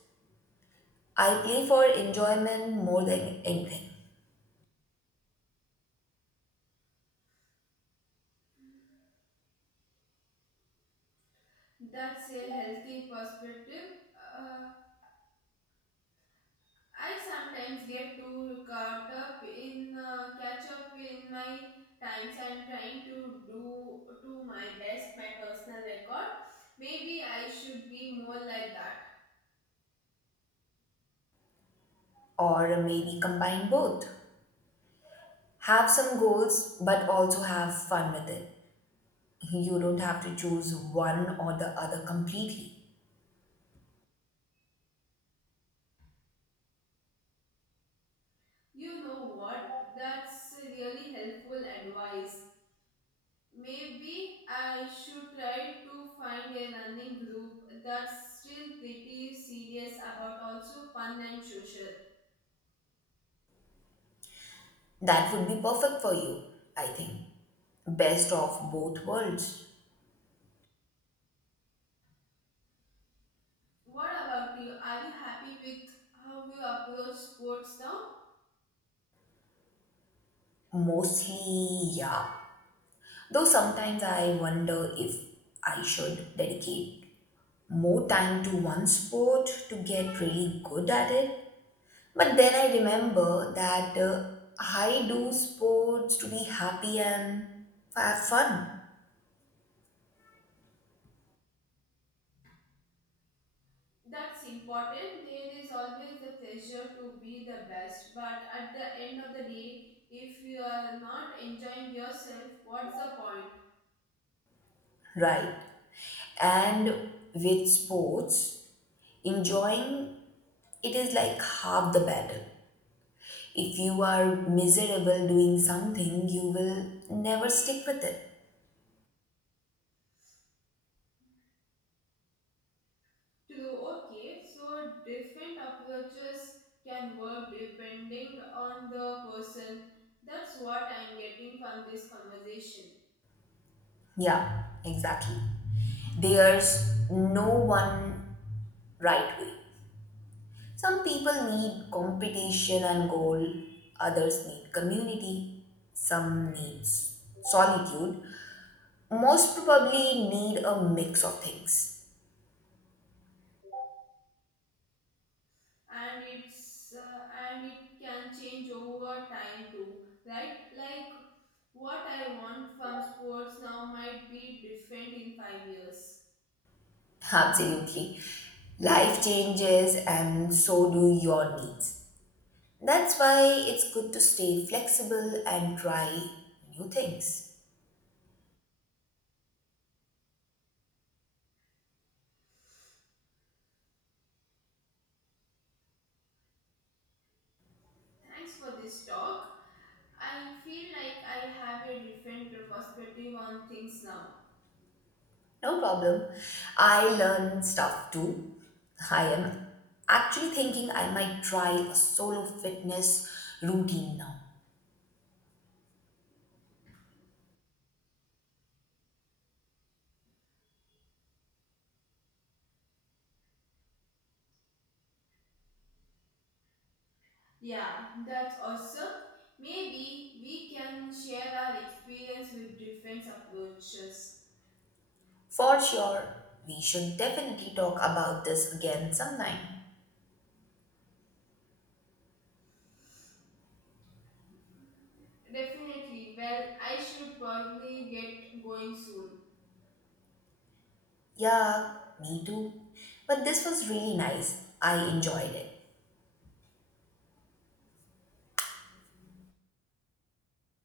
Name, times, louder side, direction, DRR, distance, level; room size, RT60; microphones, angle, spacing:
voice 1, 1.2-3.9 32.4-34.1 35.1-35.3 35.6-38.5 39.4-42.7 64.3-64.6 65.0-66.4 66.8-67.2 67.9-69.6 80.7-82.4 83.0-85.2 85.6-86.9 87.7-91.4 92.2-94.3 94.6-97.5 98.0-98.7 115.1-115.6 115.9-117.1 117.3-118.5 119.2-120.1 120.8-122.4 123.2-128.2 144.2-148.2 148.5-148.6 149.0-149.5 150.6-155.5 156.0-157.1 157.5-158.7 159.1-161.9 177.2-178.5 178.8-181.9 182.8-186.3 186.7-187.4 205.6-208.4 209.0-209.6 210.1-214.4 235.5-236.4 236.6-239.8 251.4-251.9 252.2-255.7, left 1 dB, 10° left, 4 dB, 0.3 m, -28 dB
voice 2, 11.5-14.7 16.9-21.6 22.0-29.1 48.7-52.3 53.5-61.9 73.8-75.8 76.1-78.1 104.0-113.5 130.2-130.3 131.2-131.3 133.5-136.5 136.8-139.8 140.2-142.9 157.3-157.5 163.6-163.8 165.9-170.0 170.2-171.2 171.7-176.1 192.6-192.9 198.2-204.3 227.6-234.3 243.0-243.3 244.8-249.4, equal, 25° left, -9 dB, 1.1 m, -41 dB
4.4 x 2.1 x 2.4 m, 0.86 s
cardioid pair, 90°, 30 cm